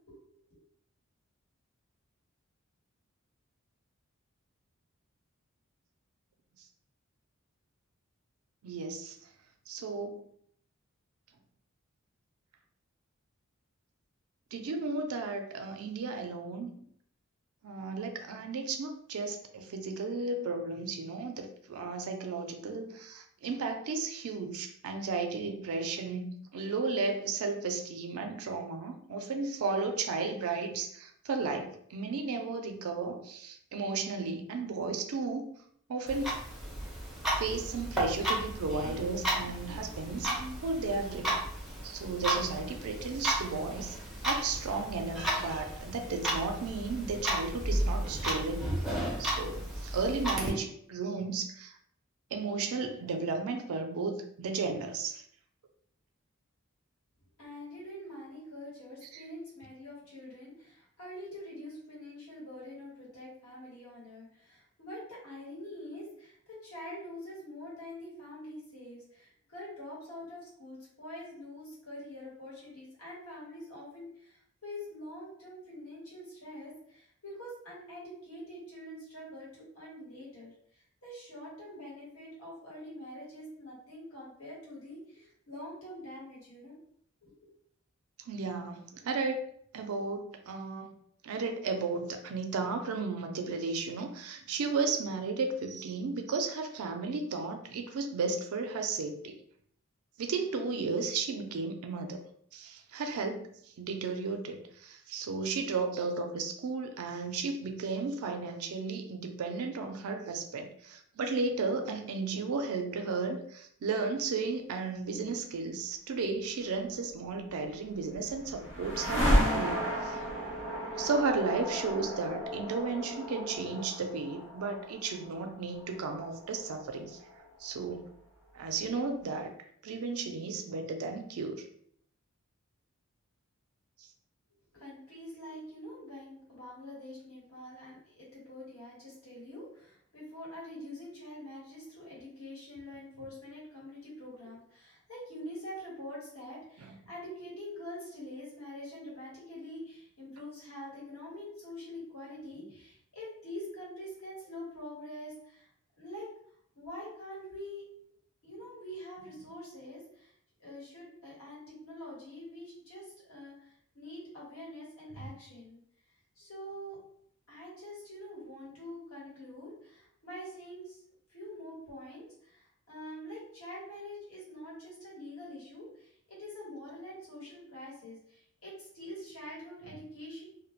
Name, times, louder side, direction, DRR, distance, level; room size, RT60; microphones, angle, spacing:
voice 1, 8.6-9.1 9.7-10.2 14.5-16.7 17.6-35.5 35.9-36.4 37.4-40.3 40.6-41.4 41.8-44.0 44.2-48.7 49.2-51.7 52.3-55.2 88.3-89.4 89.7-90.9 91.2-99.3 100.2-102.2 102.5-103.5 103.8-120.2 121.0-127.2 127.6-128.1 128.5-129.5 129.8-131.6 146.8-146.9, right 4 dB, 85° right, 5 dB, 0.4 m, -34 dB
Clock, 36.1-50.5, right 1 dB, ahead, 0.4 m, -34 dB
voice 2, 57.4-86.8 87.2-87.4 134.7-155.7 156.0-156.3 156.7-157.8 158.4-160.3 160.6-165.8 166.4-167.0 167.5-171.0 171.3-180.4, left 1 dB, 80° left, -5 dB, 1.2 m, -45 dB
sound 1, 117.7-127.7, equal, 60° left, 1.1 m, -33 dB
2.2 x 2.0 x 2.9 m, 0.66 s
head